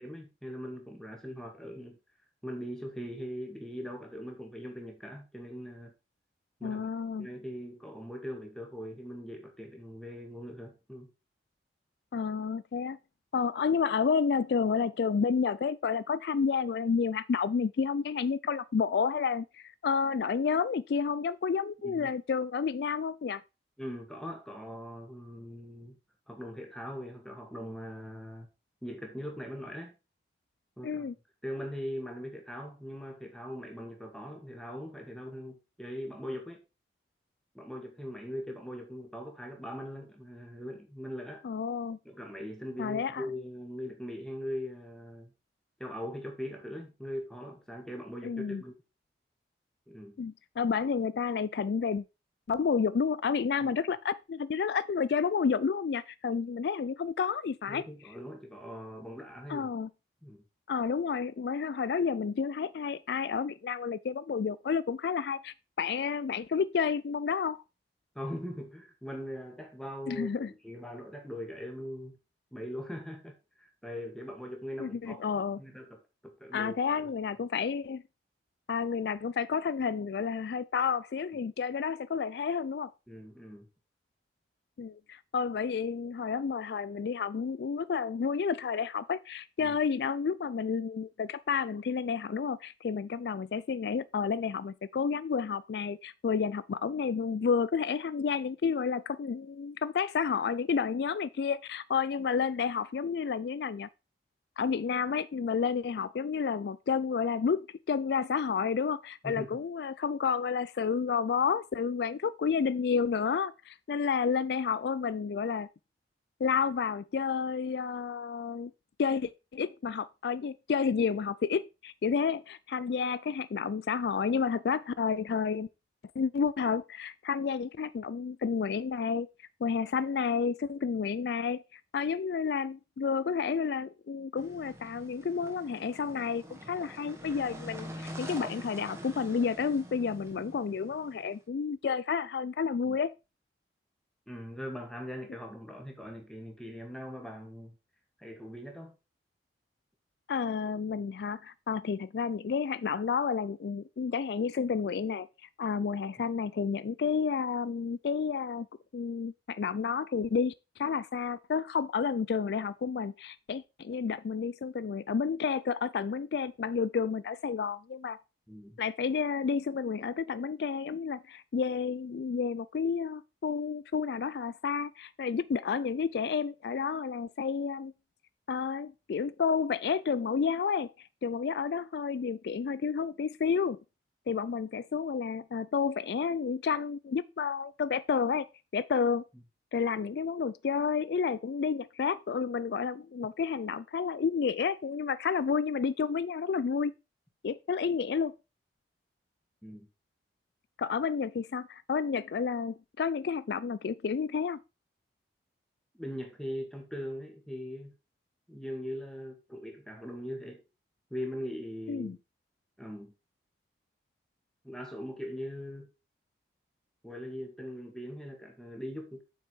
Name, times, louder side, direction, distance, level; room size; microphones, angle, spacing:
voice 1, 0.0-2.0 2.4-5.9 6.6-6.9 7.2-11.1 21.8-22.1 23.8-26.0 26.3-28.5 28.8-29.9 30.8-31.1 31.4-36.6 37.5-41.4 42.1-45.3 45.8-48.7 49.9-50.2 53.6-53.7 57.7-59.7 60.2-60.4 68.2-72.2 72.5-75.2 75.6-77.1 83.1-83.7 89.6-89.8 109.2-109.5 142.8-143.0 144.3-147.8 148.2-149.0 168.5-168.8 199.6-199.9 206.0-207.9 208.5-210.6 211.1-212.1 212.8-213.1 214.6-215.9 217.0-219.2, equal, 5° left, 1.9 m, -41 dB
voice 2, 6.6-7.3 12.1-13.0 13.3-23.4 30.8-31.1 41.4-42.0 42.8-43.3 48.2-48.6 50.2-52.0 52.5-57.8 59.5-59.9 60.7-67.6 70.1-70.5 74.8-75.6 76.5-78.0 78.7-82.9 84.8-103.9 104.6-115.7 116.4-118.7 119.0-125.7 126.2-129.3 129.6-143.1 150.3-155.3 155.6-158.7 158.9-168.2 168.8-177.9 178.5-183.8 184.3-188.5 188.7-189.2 189.7-196.9 197.4-198.3 200.8-204.6 211.9-212.2, left 6 dB, 65° left, 0.3 m, -30 dB
sound 1, 134.4-141.4, equal, 15° right, 1.7 m, -45 dB
8.0 x 6.0 x 4.5 m
head